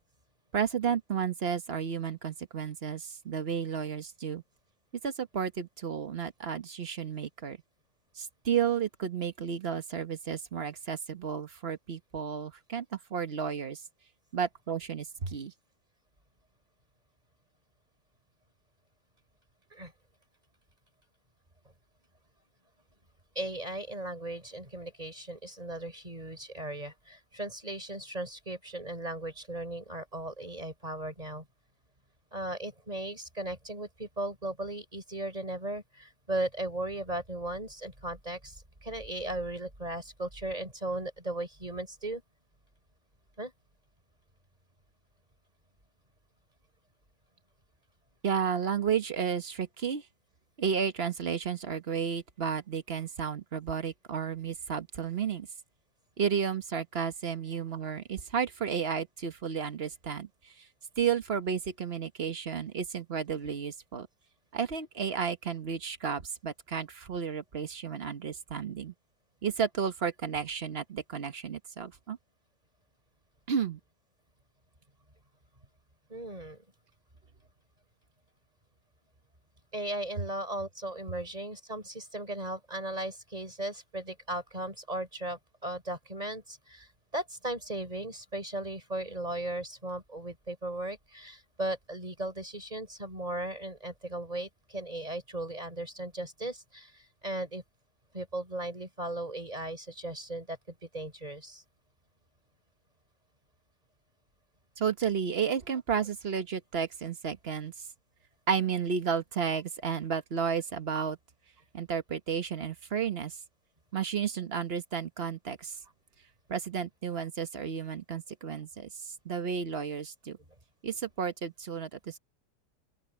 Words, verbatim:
Precedent nuances are human consequences, the way lawyers do. It's a supportive tool, not a decision maker. Still, it could make legal services more accessible for people who can't afford lawyers, but caution is key. A I in language and communication is another huge area. Translations, transcription, and language learning are all A I powered now. Uh, it makes connecting with people globally easier than ever, but I worry about nuance and context. Can an A I really grasp culture and tone the way humans do? Huh? Yeah, language is tricky. A I translations are great, but they can sound robotic or miss subtle meanings. Idiom, sarcasm, humor, it's hard for A I to fully understand. Still, for basic communication, it's incredibly useful. I think A I can bridge gaps but can't fully replace human understanding. It's a tool for connection, not the connection itself. Huh? Hmm. A I in law also emerging. Some system can help analyze cases, predict outcomes, or draft uh, documents. That's time saving, especially for lawyers swamped with paperwork. But legal decisions have moral and ethical weight. Can A I truly understand justice? And if people blindly follow A I suggestion, that could be dangerous. Totally. A I can process legit text in seconds. I mean legal text and but law is about interpretation and fairness. Machines don't understand context. Precedent nuances or human consequences, the way lawyers do. It's supportive tool, not a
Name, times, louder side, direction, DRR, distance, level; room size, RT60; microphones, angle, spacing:
voice 1, 0.5-4.4 5.0-7.6 8.2-13.8 14.3-15.5 48.2-50.0 50.6-55.5 56.2-60.5 61.0-64.1 64.5-68.9 69.4-72.2 73.5-73.8 104.8-107.7 108.5-111.2 111.7-113.4 113.9-115.8 116.5-120.4 120.8-122.2, right 7 dB, 40° right, 1.0 m, -32 dB
voice 2, 23.3-31.5 32.3-42.2 43.4-43.5 76.1-76.6 79.7-97.6 98.1-101.6 120.4-120.5, right 1 dB, 15° right, 6.0 m, -37 dB
open air
omnidirectional pair, 2.4 m